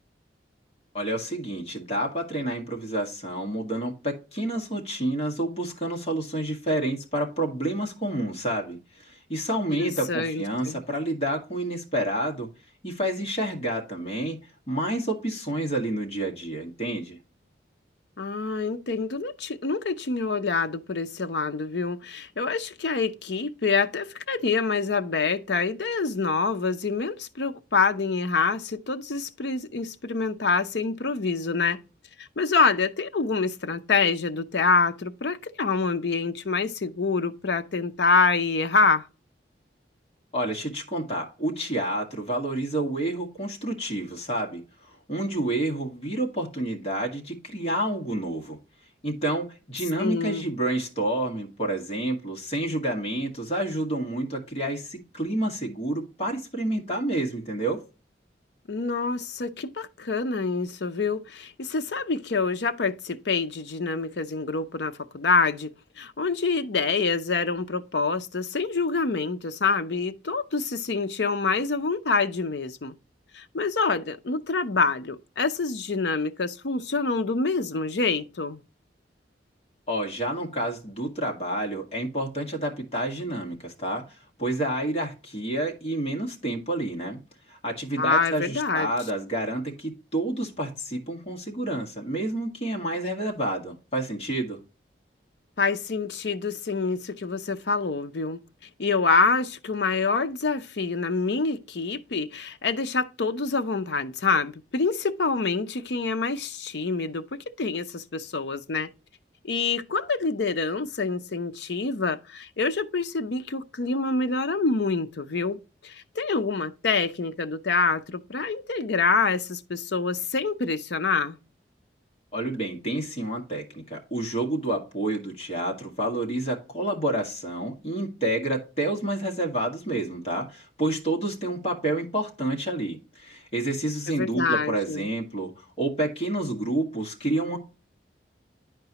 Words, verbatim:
Olha, é o seguinte, dá para treinar improvisação mudando pequenas rotinas ou buscando soluções diferentes para problemas comuns, sabe? Isso aumenta a Interessante. confiança para lidar com o inesperado e faz enxergar também mais opções ali no dia a dia, entende? Ah, entendo. Não ti Nunca tinha olhado por esse lado, viu? Eu acho que a equipe até ficaria mais aberta a ideias novas e menos preocupada em errar se todos expri- experimentassem improviso, né? Mas olha, tem alguma estratégia do teatro para criar um ambiente mais seguro para tentar e errar? Olha, deixa eu te contar. O teatro valoriza o erro construtivo, sabe? Onde o erro vira oportunidade de criar algo novo. Então, dinâmicas de Sim. brainstorming, por exemplo, sem julgamentos, ajudam muito a criar esse clima seguro para experimentar mesmo, entendeu? Nossa, que bacana isso, viu? E você sabe que eu já participei de dinâmicas em grupo na faculdade, onde ideias eram propostas sem julgamento, sabe? E todos se sentiam mais à vontade mesmo. Mas olha, no trabalho, essas dinâmicas funcionam do mesmo jeito? Ó, já no caso do trabalho, é importante adaptar as dinâmicas, tá? Pois há hierarquia e menos tempo ali, né? Ah, Atividades é verdade. ajustadas garantem que todos participam com segurança, mesmo quem é mais reservado. Faz sentido? Faz sentido sim, isso que você falou, viu? E eu acho que o maior desafio na minha equipe é deixar todos à vontade, sabe? Principalmente quem é mais tímido, porque tem essas pessoas, né? E quando a liderança incentiva, eu já percebi que o clima melhora muito, viu? Tem alguma técnica do teatro para integrar essas pessoas sem pressionar? Olhe bem, tem sim uma técnica. O jogo do apoio do teatro valoriza a colaboração e integra até os mais reservados mesmo, tá? Pois todos têm um papel importante ali. Exercícios É em dupla, por verdade. exemplo, ou pequenos grupos criam uma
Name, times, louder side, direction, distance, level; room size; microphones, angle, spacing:
voice 1, 0.9-12.5 12.8-14.4 14.7-17.2 40.3-48.6 49.0-57.8 79.9-84.0 84.4-87.2 87.5-94.6 122.3-135.5 135.8-137.6, right 1 dB, 35° left, 1.8 m, -29 dB
voice 2, 9.7-10.8 18.2-31.8 32.2-39.1 50.0-50.5 58.7-73.0 73.3-78.6 88.0-88.9 95.6-98.4 98.8-108.9 109.4-121.4 134.2-135.1, left 4 dB, 75° left, 0.7 m, -26 dB
10.5 x 4.6 x 2.9 m
head